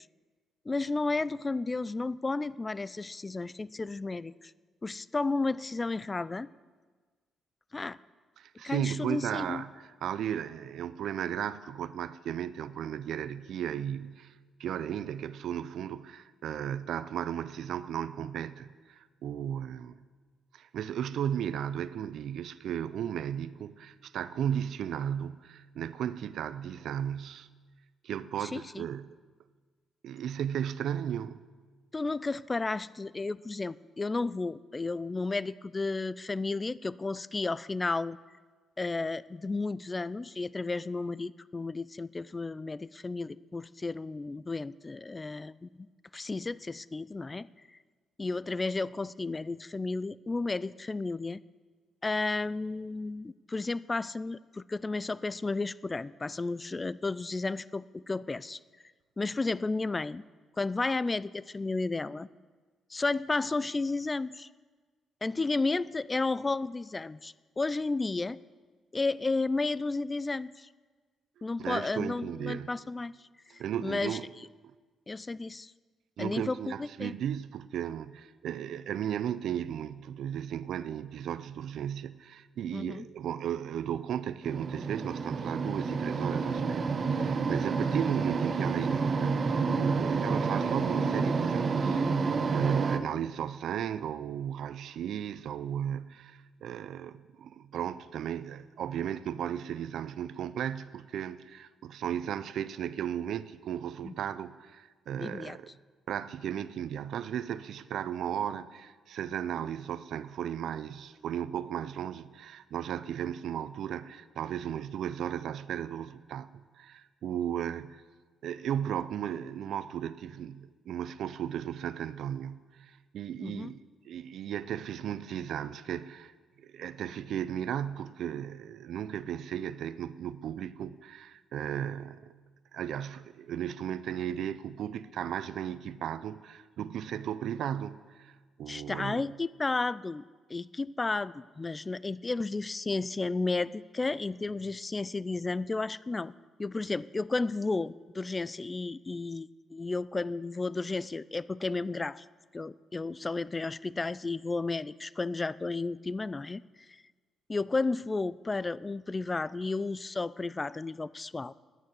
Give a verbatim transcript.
Mas não é do ramo deles, não podem tomar essas decisões, têm que ser os médicos. Porque se tomam uma decisão errada, pá, Sim, cai-lhes tudo em depois cima. há, há ali, eh, é um problema grave, porque automaticamente é um problema de hierarquia e pior ainda, que a pessoa, no fundo, eh, está a tomar uma decisão que não lhe compete. O, eh, mas eu estou admirado é que me digas que um médico está condicionado na quantidade de exames que ele pode. Sim, sim. eh, Isso é que é estranho. Tu nunca reparaste, eu, por exemplo, eu não vou, eu, o meu médico de, de família, que eu consegui ao final ah, de muitos anos, e através do meu marido, porque o meu marido sempre teve médico de família por ser um doente ah, que precisa de ser seguido, não é? E eu, através dele, consegui médico de família. O meu médico de família, ahm, por exemplo, passa-me, porque eu também só peço uma vez por ano, passa-me os, ah, todos os exames que eu, que eu peço. Mas, por exemplo, a minha mãe, quando vai à médica de família dela, só lhe passam X exames. Antigamente era um rolo de exames. Hoje em dia é, é meia dúzia de exames. Não, Ah, po- estou a não, não lhe entender. passam mais. Eu, nu- Mas nu- eu sei disso. A Nunca me nível tinha público é. apercebido disso, porque eh, a minha mãe tem ido muito, de vez em quando, em episódios de urgência. E, Uhum. eh, bom, eu, eu dou conta que muitas vezes nós estamos lá duas e três horas à espera. Mas a partir do momento em que ela entra, eh, ela faz logo uma série de exames. Eh, análise ao sangue, ou raio-x, ou. eh, eh, pronto, também, eh, obviamente que não podem ser exames muito completos, porque, porque são exames feitos naquele momento e com o resultado. eh, Imediato. praticamente imediato. Às vezes é preciso esperar uma hora, se as análises ao sangue forem, mais, forem um pouco mais longe, nós já tivemos numa altura, talvez umas duas horas à espera do resultado. O, eh, eu próprio, numa, numa altura, tive umas consultas no Santo António e, Uhum. e- e até fiz muitos exames, que até fiquei admirado, porque nunca pensei até que no, no público. eh, Aliás, eu neste momento tenho a ideia que o público está mais bem equipado do que o setor privado. O, Está eh, equipado, equipado, mas na- em termos de eficiência médica, em termos de eficiência de exames, eu acho que não. Eu, por exemplo, eu quando vou de urgência, e, e- e eu quando vou de urgência é porque é mesmo grave, porque eu, eu só entro em hospitais e vou a médicos quando já estou em última, não é? E eu quando vou para um privado, e eu uso só o privado a nível pessoal,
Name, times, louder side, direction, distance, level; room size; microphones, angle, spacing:
voice 1, 0.7-4.5 4.8-6.5 7.7-8.0 8.6-9.6 28.4-28.8 31.9-38.2 38.8-45.9 46.1-47.5 48.2-51.4 52.0-58.6 59.2-60.2 60.6-62.3 62.9-64.5 65.2-68.4 68.9-70.7 71.4-73.1 73.5-74.2 75.1-75.7 76.2-77.1 82.7-83.1 104.0-104.1 105.2-105.6 123.4-123.7 138.7-140.2 140.5-146.3 146.6-152.2 152.5-156.6 156.9-157.0 157.5-161.5, left 3 dB, 25° left, 0.3 m, -33 dB
voice 2, 8.4-9.7 10.0-14.3 14.6-20.0 20.5-27.5 28.0-29.1 30.0-31.4 71.6-72.7 73.5-74.3 76.2-105.7 106.1-118.0 118.4-123.8 124.1-126.3 126.6-132.3 132.7-138.3 138.6-139.3, right 9 dB, 70° right, 0.5 m, -35 dB
sound 1, 84.4-93.0, right 4 dB, 40° right, 0.9 m, -29 dB
11.0 x 9.4 x 7.6 m
cardioid pair, 90°, 0 cm